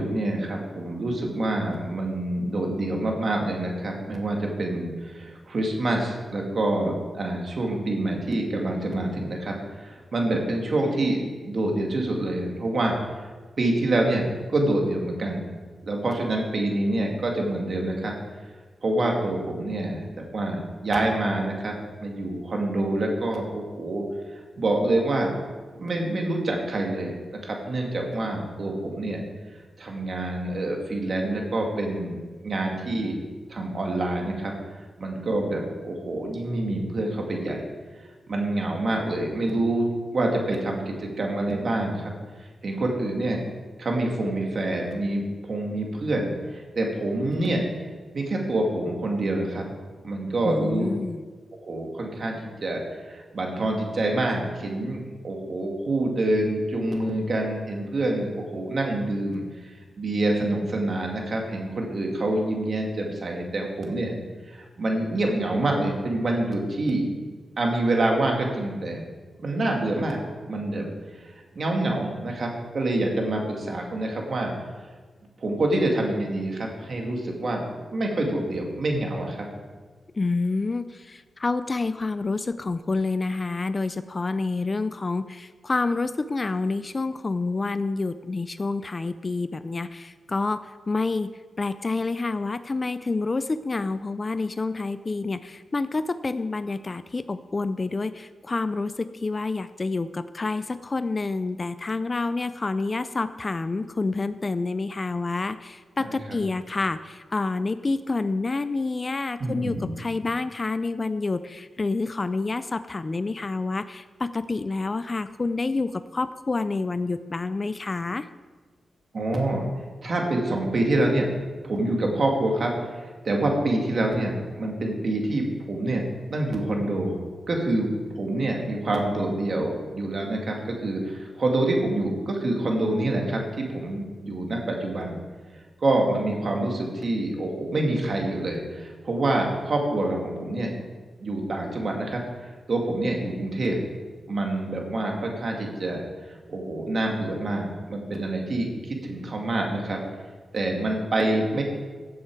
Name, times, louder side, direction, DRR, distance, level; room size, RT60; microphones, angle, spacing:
voice 1, 0.0-13.3 13.6-15.5 15.8-18.1 18.8-21.7 22.0-24.0 24.6-25.3 25.8-29.2 29.8-33.2 33.5-34.5 35.0-37.6 38.3-39.8 40.1-42.1 42.4-43.4 43.8-47.6 48.1-49.6 50.0-50.9 51.5-52.8 53.1-59.4 60.0-64.1 64.5-67.1 67.6-69.1 69.4-70.9 71.2-74.5 75.4-77.7 77.9-79.5 106.0-106.4 109.4-110.0 119.1-119.6 120.0-121.3 121.6-126.0 126.3-135.2 135.8-140.7 141.2-142.2 142.7-143.8 144.3-146.1 146.5-150.0 150.5-151.6, right 2 dB, 50° right, 1 dB, 2.3 m, -26 dB
voice 2, 50.4-51.2 80.2-90.6 90.9-91.3 91.6-118.3, left 3 dB, 30° left, 13 dB, 0.4 m, -28 dB
15.5 x 7.4 x 4.9 m, 1.4 s
wide cardioid pair, 120°, 0 cm